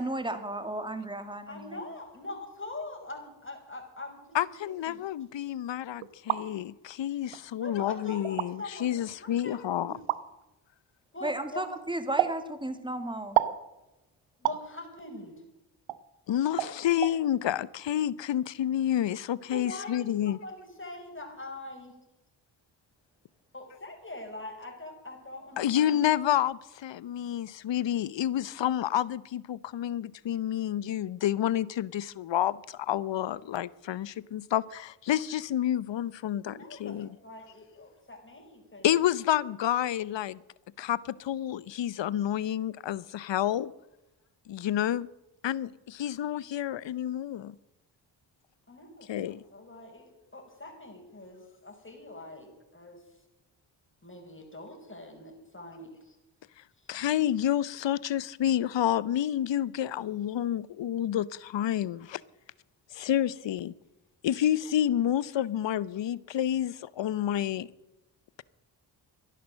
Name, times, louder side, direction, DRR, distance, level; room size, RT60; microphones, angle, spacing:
voice 1, 0.0-1.8 11.2-13.4, right 1 dB, 10° right, 9 dB, 2.3 m, -34 dB
voice 2, 1.5-5.0 7.6-9.9 11.1-11.7 14.4-15.4 19.5-21.9 23.5-26.0 36.5-38.9 48.7-53.0 54.0-56.2, left 2 dB, 25° left, 2 dB, 5.7 m, -43 dB
voice 3, 4.3-9.9 16.3-20.4 25.6-37.1 38.8-40.4 40.8-43.7 44.5-45.1 45.4-47.5 49.1-49.4 56.9-62.2 62.9-63.7 64.2-67.7, left 11 dB, 60° left, 20 dB, 0.8 m, -29 dB
sound 1, 6.0-6.4 7.3-7.4 8.2-8.5 10.1-10.2 12.2-12.4 13.4-13.6 14.4-14.6 15.9-16.0 16.6-16.7 17.0-17.1, right 13 dB, 80° right, 0.9 m, -27 dB
14.5 x 11.0 x 7.6 m, 0.96 s
supercardioid pair, 40°, 49 cm